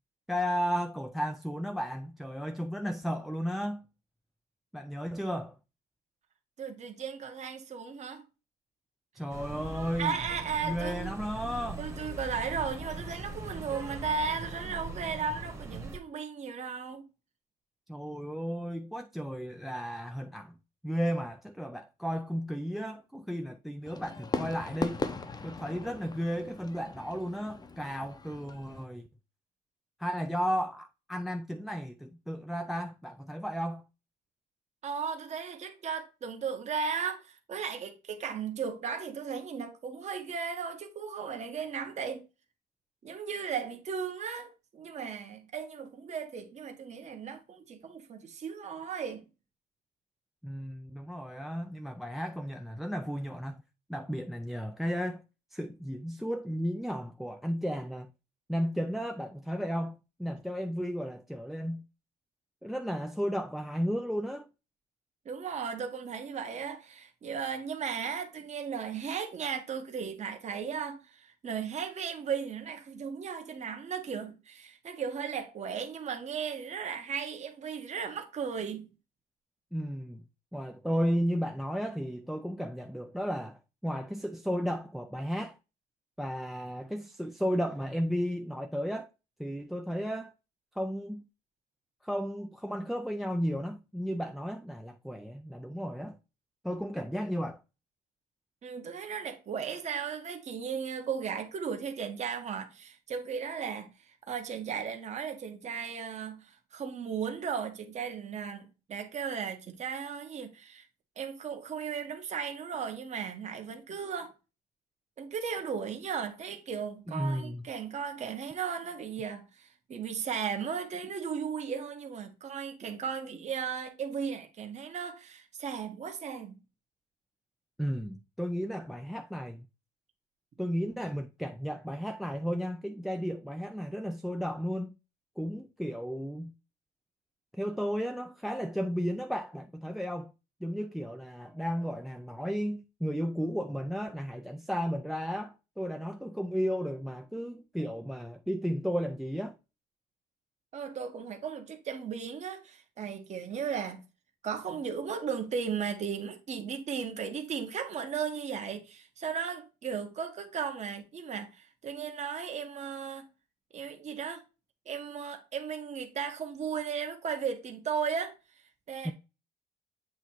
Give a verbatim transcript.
cái ờ, cầu thang xuống đó bạn, trời ơi trông rất là sợ luôn á, bạn nhớ chưa? Từ từ trên cầu thang xuống hả? Trời À ơi à à tôi ghê lắm đó. tôi tôi có lại rồi, nhưng mà tôi thấy nó cũng bình thường mà ta, tôi thấy nó đâu có ghê đâu, nó đâu có những zombie nhiều đâu. Trời ơi quá trời là hình ảnh ghê, mà chắc là bạn coi không kỹ á, có khi là tí nữa bạn thử coi lại đi, tôi thấy rất là ghê cái phân đoạn đó luôn á, cào từ, hay là do anh nam chính này tưởng tượng ra ta, bạn có thấy vậy không? Ờ, tôi thấy là chắc cho tưởng tượng ra á. Với lại cái cái cảnh trượt đó thì tôi thấy nhìn là cũng hơi ghê thôi, chứ cũng không phải là ghê lắm, tại giống như là bị thương á. Nhưng mà ê, nhưng mà cũng ghê thiệt, nhưng mà tôi nghĩ là nó cũng chỉ có một phần chút xíu thôi. Ừ, đúng rồi á, nhưng mà bài hát công nhận là rất là vui nhộn ha, đặc biệt là nhờ cái ờ, sự diễn xuất nhí nhọn của anh chàng là nam chính á, bạn có thấy vậy không, làm cho em vê gọi là trở lên rất là sôi động và hài hước luôn á. Đúng rồi, tôi cũng thấy như vậy á. Nhưng, ờ, nhưng mà á, tôi nghe lời hát nha, tôi thì lại thấy ờ, lời hát với em vê thì nó lại không giống nhau cho lắm, nó kiểu nó kiểu hơi lạc quẻ, nhưng mà nghe thì rất là hay, em vê thì rất là mắc cười. Ừ. Ngoài tôi như bạn nói á, thì tôi cũng cảm nhận được đó là ngoài cái sự sôi động của bài hát và cái sự sôi động mà em vê nói tới á, thì tôi thấy á, không không không ăn khớp với nhau nhiều lắm, như bạn nói á, là lạc quẻ là đúng rồi á, tôi cũng cảm giác như vậy. Ừ, tôi thấy nó đẹp quẻ sao, tôi thấy chị như cô gái cứ đuổi theo chàng trai hoài, trong khi đó là ờ, chàng trai đã nói là chàng trai ờ, không muốn rồi, chàng trai đã, đã kêu là chàng trai ơi gì em không không yêu em đắm say nữa rồi, nhưng mà lại vẫn cứ vẫn cứ theo đuổi nhờ, thế kiểu Ừ. coi càng coi càng thấy nó nó bị ờ, bị bị xàm ấy, thấy nó vui vui vậy thôi, nhưng mà coi càng coi bị uh, em vê này càng thấy nó xàm quá xàm. Ừ. Tôi nghĩ là bài hát này, tôi nghĩ là mình cảm nhận bài hát này thôi nha, cái giai điệu bài hát này rất là sôi động luôn, cũng kiểu theo tôi á nó khá là châm biếm đó bạn, bạn có thấy vậy không, giống như kiểu là đang gọi là nói người yêu cũ của mình á là hãy tránh xa mình ra á, tôi đã nói tôi không yêu rồi mà cứ kiểu mà đi tìm tôi làm gì á. Ờ, tôi cũng thấy có một chút châm biếm á, tại kiểu như là có không giữ mất đường tìm mà thì mắc gì đi tìm, phải đi tìm khắp mọi nơi như vậy. Sau đó kiểu có có câu mà chứ mà tôi nghe nói em ờ, em cái gì đó, em ờ, em bên người ta không vui nên em mới quay về tìm tôi á.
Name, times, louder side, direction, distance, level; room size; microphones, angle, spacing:
voice 1, 0.3-3.9 4.7-5.6 9.2-10.2 10.6-11.9 17.9-20.6 20.8-25.0 25.4-29.1 30.0-33.8 50.4-53.6 53.9-55.2 55.5-58.1 58.5-61.8 62.6-64.5 79.7-80.2 80.5-85.6 86.2-89.1 89.4-90.3 90.8-91.2 92.0-96.2 96.6-97.6 117.1-117.7 127.8-129.7 130.6-135.0 135.4-136.5 137.5-140.3 140.6-149.6 169.0-169.1, equal, ahead, 0.4 m, -34 dB
voice 2, 6.6-8.2 10.0-11.1 11.8-17.1 34.8-42.3 43.0-49.3 65.2-78.9 98.6-103.9 104.3-110.9 111.2-114.3 115.2-126.6 150.7-154.0 154.4-163.2 163.7-164.4 164.9-168.3 168.9-169.1, right 6 dB, 45° right, 1.2 m, -36 dB
huinan street corner, 9.3-16.0, right 2 dB, 15° right, 1.3 m, -41 dB
Fireworks, 23.9-28.9, left 4 dB, 25° left, 0.7 m, -39 dB
8.0 x 2.7 x 4.5 m
cardioid pair, 110°, 17 cm